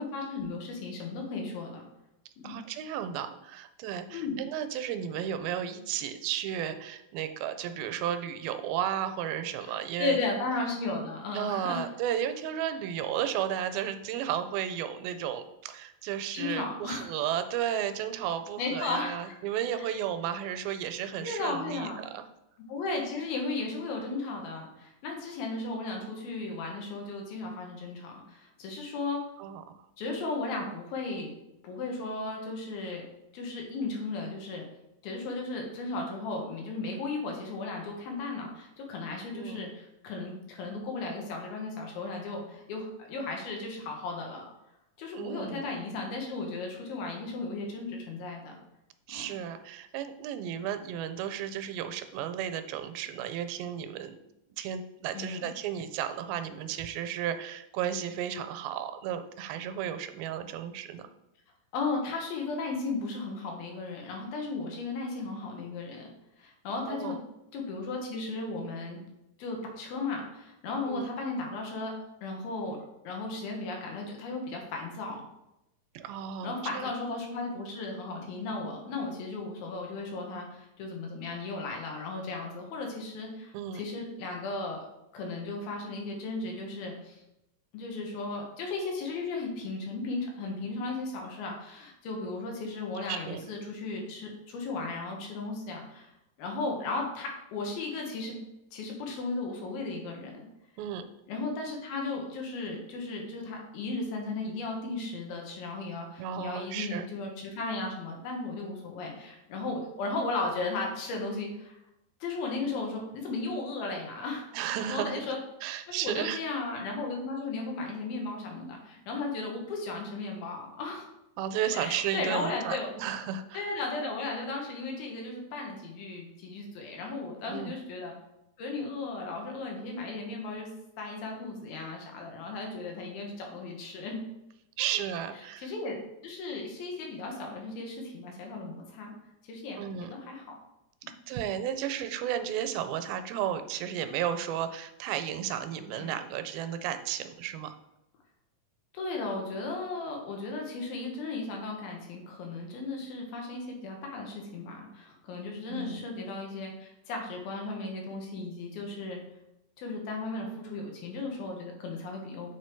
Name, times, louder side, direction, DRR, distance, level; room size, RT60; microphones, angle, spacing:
voice 1, 0.0-1.8 2.4-2.6 4.1-4.4 9.7-11.8 16.3-17.1 18.6-19.3 21.2-22.0 22.7-29.2 30.0-31.3 31.6-33.0 33.3-34.6 35.0-44.5 45.0-48.6 49.1-49.3 55.1-55.5 61.7-66.1 66.4-67.2 67.5-69.0 69.4-71.9 72.2-72.8 73.0-75.2 76.4-84.8 85.1-87.2 87.7-96.1 96.4-98.4 98.7-100.4 101.3-111.8 112.2-114.5 114.9-115.4 116.0-121.1 121.7-122.9 123.5-128.1 128.6-130.7 131.0-134.2 134.8-135.0 135.6-136.0 136.2-139.1 139.5-140.5 141.0-141.1 145.9-146.1 148.9-159.2 159.8-162.5, left 3 dB, 80° left, 1 dB, 2.9 m, -35 dB
voice 2, 2.4-10.2 11.3-22.2 29.4-29.8 39.3-39.6 45.1-45.6 49.1-54.2 54.6-61.1 66.9-67.2 70.9-71.1 75.9-76.9 83.5-83.8 93.1-93.5 100.8-101.1 106.2-107.1 114.5-115.3 115.6-116.4 121.4-123.7 127.5-127.8 134.8-135.7 139.8-140.1 141.3-147.8 155.7-156.1, right 10 dB, 85° right, 10 dB, 2.3 m, -33 dB
6.7 x 3.2 x 4.4 m, 0.88 s
omnidirectional pair, 4.1 m